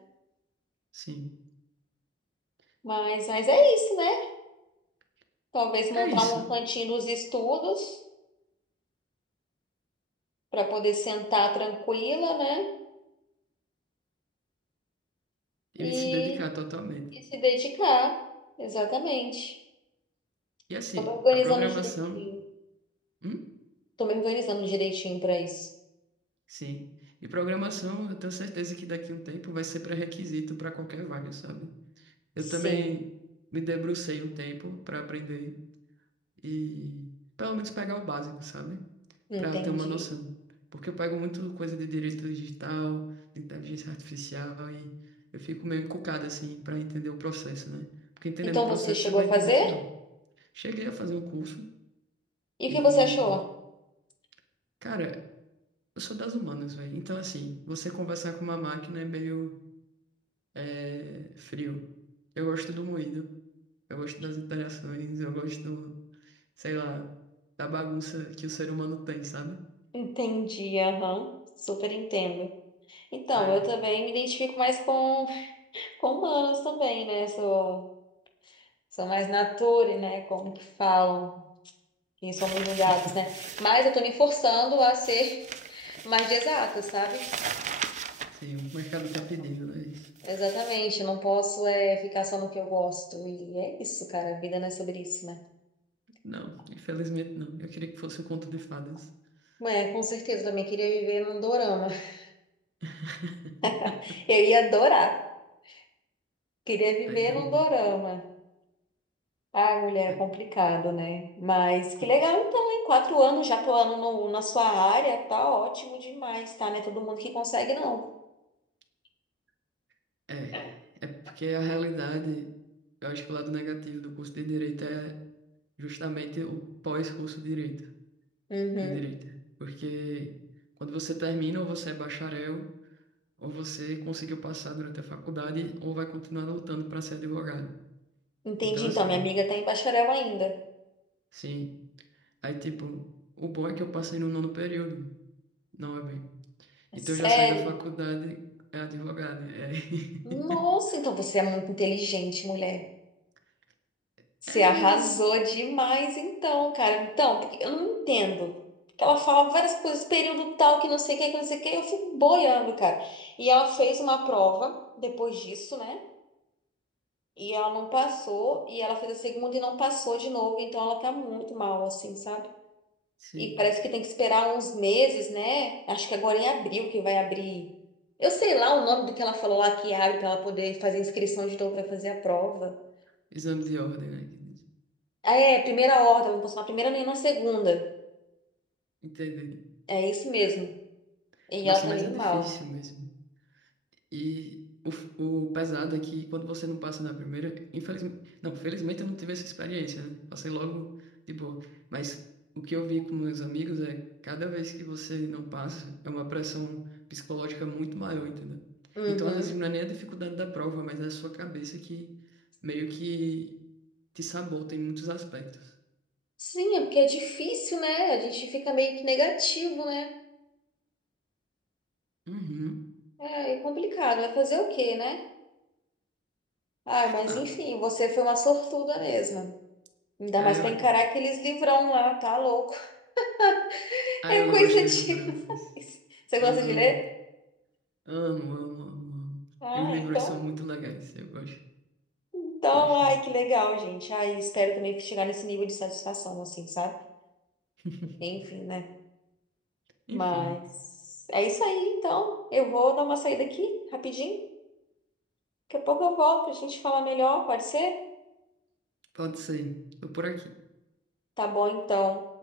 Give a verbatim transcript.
Sim. Mas, mas é isso, né? Talvez É montar isso. um cantinho dos estudos para poder sentar tranquila, né? E se E, dedicar totalmente. e se dedicar. Exatamente. E Tô me assim, a organizando programação. direitinho. Hum? Tô me organizando direitinho para isso. Sim. E programação, eu tenho certeza que daqui a um tempo vai ser pré-requisito para qualquer vaga, sabe? Eu Sim. também me debrucei um tempo para aprender e pelo menos pegar o básico, sabe? Para ter uma Entendi. noção. Porque eu pego muito coisa de direito digital, de inteligência artificial e eu fico meio encucado assim para entender o processo, né? Porque entendendo o Então você processo você chegou a vai entender o fazer? final. Cheguei a fazer um curso E o que você achou? e, cara, eu sou das humanas, velho. Então, assim, você conversar com uma máquina é meio é, frio. Eu gosto do moído, eu gosto das interações, eu gosto do, sei lá, da bagunça que o ser humano tem, sabe? Entendi, aham. Super entendo. Então, eu É, também me identifico mais com, com humanos também, né? Sou, sou mais nature, né? Como que falam, que somos julgados, né? Mas eu tô me forçando a ser mais de exata, sabe? sim, o mercado tá pedindo, né? Isso. Exatamente, eu não posso é, ficar só no que eu gosto. E é isso, cara. A vida não é sobre isso, né? Não, infelizmente não. Eu queria que fosse um conto de fadas. É, com certeza, eu também queria viver num dorama. Eu ia adorar. Queria Ah, viver num então, dorama. Ai, mulher, é é, complicado, né? Mas que legal então, em quatro anos já atuando no, na sua área, tá ótimo demais, tá? Não é todo mundo que consegue, não. é, é porque a realidade, eu acho que o lado negativo do curso de Direito é justamente o pós-curso de Direito, de Uhum. Direito. Porque quando você termina, ou você é bacharel, ou você conseguiu passar durante a faculdade, ou vai continuar lutando para ser advogado. Então, Entendi, então, minha assim, amiga tá em bacharel ainda. sim. Aí, tipo, o bom é que eu passei no nono período, não é bem. Então, eu já saí da Sério? faculdade é advogado. É, Nossa, então você é muito inteligente, mulher. Você é, arrasou demais, então, cara. Então, porque eu não entendo. Porque ela fala várias coisas, período tal, que não sei o que, que não sei o que, eu fico boiando, cara. E ela fez uma prova depois disso, né? E ela não passou, e ela fez a segunda e não passou de novo, então ela tá muito mal, assim, sabe? E sim. parece que tem que esperar uns meses, né? Acho que agora em abril que vai abrir. Eu sei lá o nome do que ela falou lá que abre pra ela poder fazer inscrição de novo pra fazer a prova. Exame de ordem, né? que diz. Ah, é, primeira ordem, ela não passou na primeira nem na segunda. Entendi. É isso mesmo. E ela Nossa, tá mas é meio mal. difícil mesmo. E o, f- o pesado é que quando você não passa na primeira, infelizmente, não, felizmente eu não tive essa experiência, né? Passei logo de boa. Mas o que eu vi com meus amigos é cada vez que você não passa, é uma pressão psicológica muito maior, entendeu? Então, às vezes, Uhum. não é nem a dificuldade da prova, mas é a sua cabeça que meio que te sabota em muitos aspectos. Sim, é porque é difícil, né? A gente fica meio que negativo, né? Uhum. É, é complicado. Vai fazer o quê, né? Ah, mas Ah, enfim, você foi uma sortuda mesmo. Ainda mais é, pra eu, encarar aqueles livrão lá, tá louco? ah, É eu gosto coisa de demais. Você gosta de ler? Amo, amo, amo, amo, amo. E os Ah, livros são então. muito legais, eu gosto, Então, gosto. ai, que legal, gente. Ai, espero também chegar nesse nível de satisfação, assim, sabe? Enfim, né? Enfim, Mas é isso aí, então. Eu vou dar uma saída aqui, rapidinho. Daqui a pouco eu volto pra gente falar melhor, pode ser? pode ser. Tô por aqui. Tá bom, então.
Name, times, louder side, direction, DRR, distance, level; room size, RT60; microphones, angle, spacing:
voice 1, 0.9-1.3 5.9-6.4 15.7-17.1 20.7-21.1 21.4-22.3 23.2-23.4 26.5-26.9 27.2-31.7 32.4-33.0 33.5-35.5 36.4-37.1 37.4-38.8 39.4-40.3 40.7-43.0 43.3-44.9 45.3-47.9 48.2-49.8 50.5-51.7 52.7-53.3 54.8-55.2 56.0-59.5 60.5-61.8 62.4-63.3 63.9-65.9 66.6-67.2 67.6-69.6 73.3-73.6 88.4-90.1 96.2-99.1 102.8-103.5 107.1-107.6 120.3-120.7 121.0-122.5 123.0-125.1 125.8-127.8 128.8-130.3 130.8-132.7 133.4-137.8 138.7-139.2 141.3-141.7 142.4-143.0 143.4-145.1 145.7-146.3 146.9-148.4 148.7-150.6 154.5-155.2 173.2-173.6 183.3-184.6 189.0-189.6 191.6-193.1 194.1-194.5 194.8-198.1 198.4-200.9 201.3-202.2 202.6-206.8 207.1-208.6 209.1-212.1 212.6-213.5 214.1-215.7 222.3-222.8 227.0-227.4 230.4-230.7 234.2-235.5 236.4-236.9 238.1-239.4 239.7-241.6 242.7-243.1 247.8-248.1 250.1-250.5 259.1-260.5, right 2 dB, 70° right, 7 dB, 1.6 m, -34 dB
voice 2, 2.8-4.3 5.5-8.0 10.5-12.7 15.8-16.4 17.3-18.2 18.6-19.5 21.0-21.7 22.2-22.4 24.0-25.7 32.6-32.8 39.3-40.0 48.4-49.7 52.6-53.4 69.9-71.3 71.6-72.5 72.9-77.8 79.0-81.4 82.2-85.4 85.7-87.2 90.2-95.4 99.6-102.3 103.6-105.2 105.7-105.8 106.7-108.2 109.5-118.0 120.5-120.7 128.5-129.0 138.4-140.6 147.2-147.6 150.3-152.8 154.4-158.5 159.0-166.0 167.4-172.5 173.4-177.7 178.2-182.8 185.2-187.8 189.9-190.7 191.5-192.5 209.0-209.5 216.4-220.1 223.2-225.2 226.9-229.5 230.2-232.9 233.2-235.4 236.3-237.0 239.6-240.4 242.3-246.9 248.2-248.9 250.1-250.6 251.3-254.4 255.7-258.0 261.4-262.2, left 1 dB, 25° left, 6 dB, 1.4 m, -26 dB
sound 1, 82.4-83.8 84.8-89.3 89.9-90.8, right 7 dB, 40° right, 0.6 m, -38 dB
17.0 x 8.5 x 5.1 m, 0.90 s
head